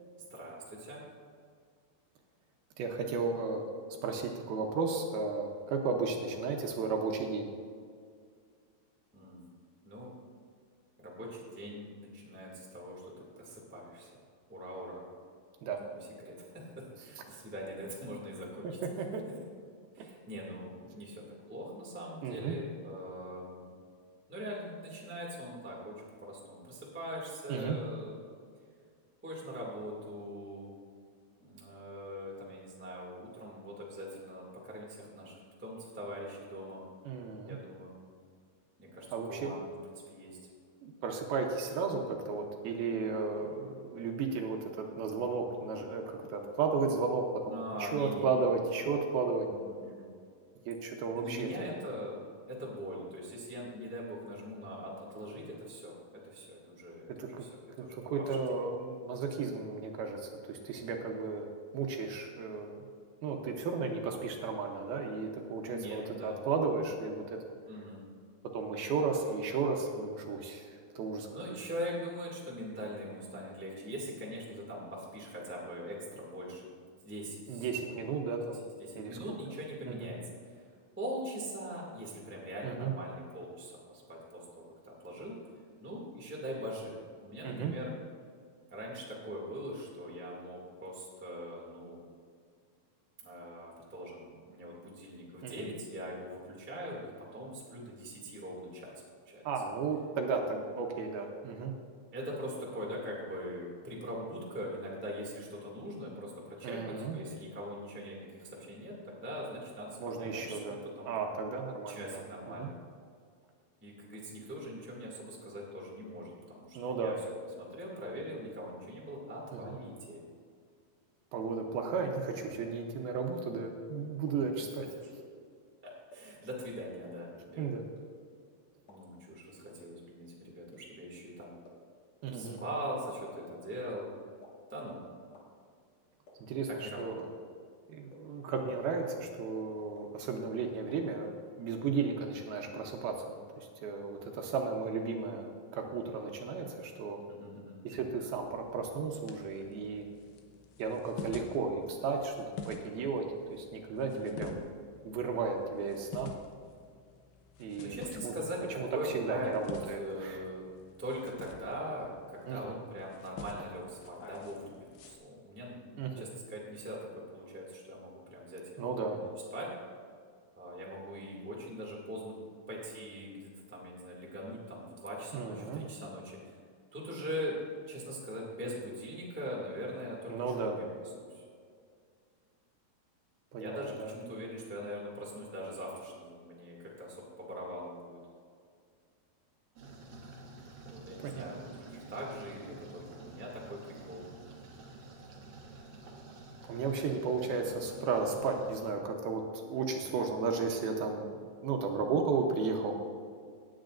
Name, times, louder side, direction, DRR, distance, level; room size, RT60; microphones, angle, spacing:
voice 1, 0.3-1.0 9.1-9.4 9.8-10.1 11.0-14.1 14.5-15.0 15.8-18.8 19.9-21.2 21.5-23.7 24.3-28.2 29.2-30.7 31.4-36.8 37.4-38.0 38.8-39.7 40.1-40.4 47.5-48.4 49.5-50.1 51.1-52.2 52.5-58.6 65.6-66.4 67.7-68.1 71.3-78.0 78.8-80.2 80.4-80.6 81.0-84.4 84.8-85.4 85.8-87.9 88.7-92.0 93.2-99.5 102.1-111.1 111.8-112.8 113.8-117.1 117.6-120.2 124.4-124.5 125.0-125.1 125.8-127.8 128.9-131.5 132.3-134.1 134.7-135.0 136.7-137.1 147.3-147.8 154.0-154.5 157.8-159.5 160.0-160.7 161.0-169.7 170.6-172.4 172.7-176.6 176.9-177.6 177.9-180.9 181.2-181.4 183.6-188.2 190.9-194.3, equal, 5° right, -4 dB, 0.9 m, -42 dB
voice 2, 2.8-3.7 4.0-7.5 15.6-15.8 19.0-19.2 20.0-20.1 22.2-22.6 27.5-27.8 37.1-37.6 39.1-39.6 40.8-49.5 50.7-51.8 57.2-57.4 58.1-61.5 61.7-62.8 63.2-67.4 68.5-71.3 77.5-78.6 79.0-79.2 79.9-80.1 82.6-82.9 87.4-87.7 95.4-95.6 99.5-101.7 106.6-107.2 110.0-110.8 111.1-112.2 112.6-112.7 116.8-117.2 119.5-119.8 121.3-124.9 127.6-127.8 132.2-132.6 136.4-137.2 137.9-141.3 141.6-147.2 147.8-150.0 150.8-154.6 155.0-156.3 157.6-158.0 158.2-158.3 158.8-160.4 162.5-162.8 166.0-166.2 168.8-169.2 175.3-175.9 180.3-180.8 183.5-184.1 191.2-191.5 196.7-201.3 201.6-203.0, right 4 dB, 75° right, 3 dB, 2.6 m, -34 dB
sound 1, 124.3-124.4 125.2-125.3 126.1-126.2 127.0-127.1 128.0-128.1 128.9-129.0 129.8-129.9 130.7-130.8 131.6-131.7 132.6-132.7 133.5-133.6 134.4-134.5 135.3-135.4 136.3-136.4 137.2-137.3 138.1-138.2 139.0-139.1 140.0-140.1 140.9-141.0, left 2 dB, 50° left, 2.5 m, -54 dB
sound 2, 148.3-165.2, left 5 dB, 85° left, 2.9 m, -49 dB
Flush Refill, 189.8-198.9, right 3 dB, 60° right, 2.0 m, -49 dB
18.0 x 9.6 x 2.6 m, 2.1 s
omnidirectional pair, 4.7 m